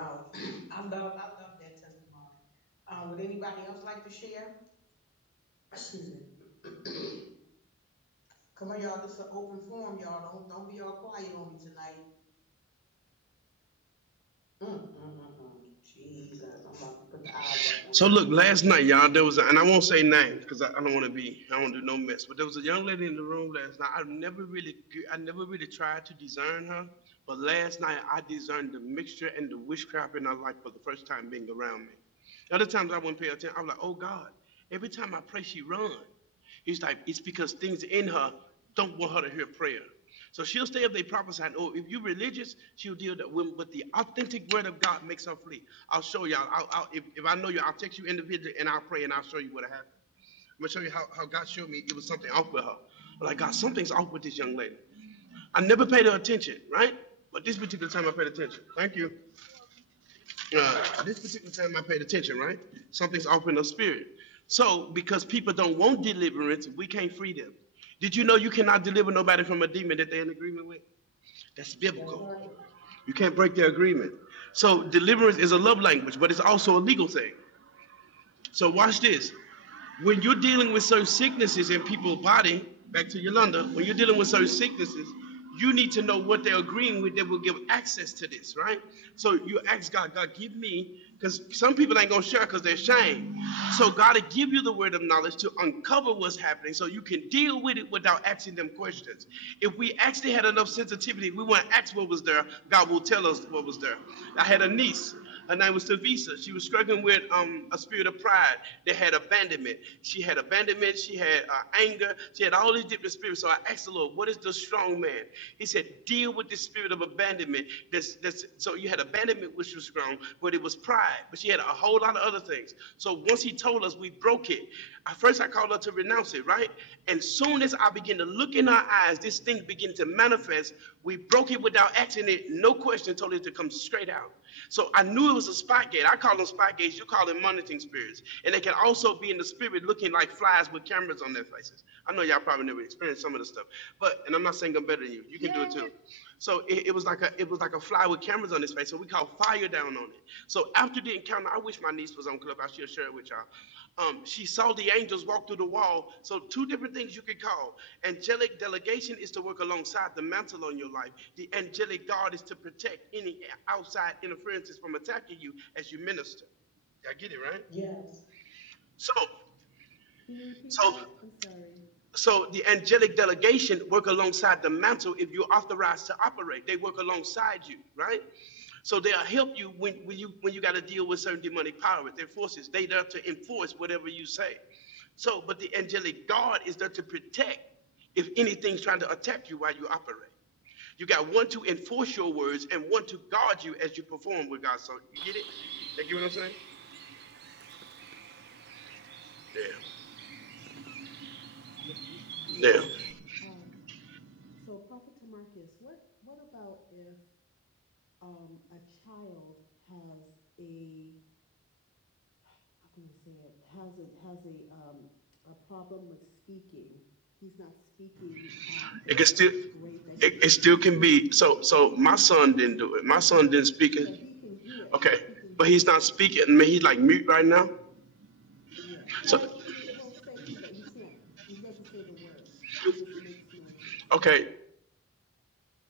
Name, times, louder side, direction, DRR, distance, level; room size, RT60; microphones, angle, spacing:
voice 1, 0.0-2.3 2.9-4.5 5.7-6.2 6.6-7.3 8.6-12.0 14.6-18.3 72.0-72.5 167.7-168.1, equal, 55° left, 2 dB, 4.9 m, -41 dB
voice 2, 17.4-26.9 27.3-30.5 30.9-31.9 32.5-34.3 34.7-36.0 36.7-38.3 38.8-39.9 40.3-42.5 42.8-45.6 45.9-49.8 50.6-52.8 53.0-56.9 57.3-59.1 59.5-59.6 60.4-64.1 64.5-67.5 67.8-70.8 71.4-72.2 72.9-77.3 78.5-90.9 91.2-141.6 142.1-161.1 161.4-166.3 167.0-167.6 168.5-168.7 169.0-169.3 170.7-170.9 172.1-184.6 184.9-187.6 188.2-190.3 190.8-195.4 196.0-196.5 197.1-197.2 198.8-199.0 199.5-199.8 200.7-201.3 201.7-202.9 203.3-203.5 204.1-204.2 204.4-204.5 218.6-219.6 220.2-224.1 225.0-225.2 225.6-227.7 228.7-230.0 232.6-233.0 233.8-234.5, right 6 dB, 75° right, 17 dB, 0.6 m, -27 dB
voice 3, 170.3-171.8 202.5-202.9 203.4-203.8 204.6-207.2 208.2-210.3 210.6-211.1 212.4-215.1 215.4-217.0 217.4-219.4 219.7-221.3 224.0-225.0 225.4-225.8 228.8-231.1 231.5-232.5 232.9-234.0, left 2 dB, 85° left, 6 dB, 1.3 m, -48 dB
Bird, 195.2-203.1, right 10 dB, 60° right, 1.0 m, -45 dB
15.0 x 8.8 x 7.9 m, 0.69 s
head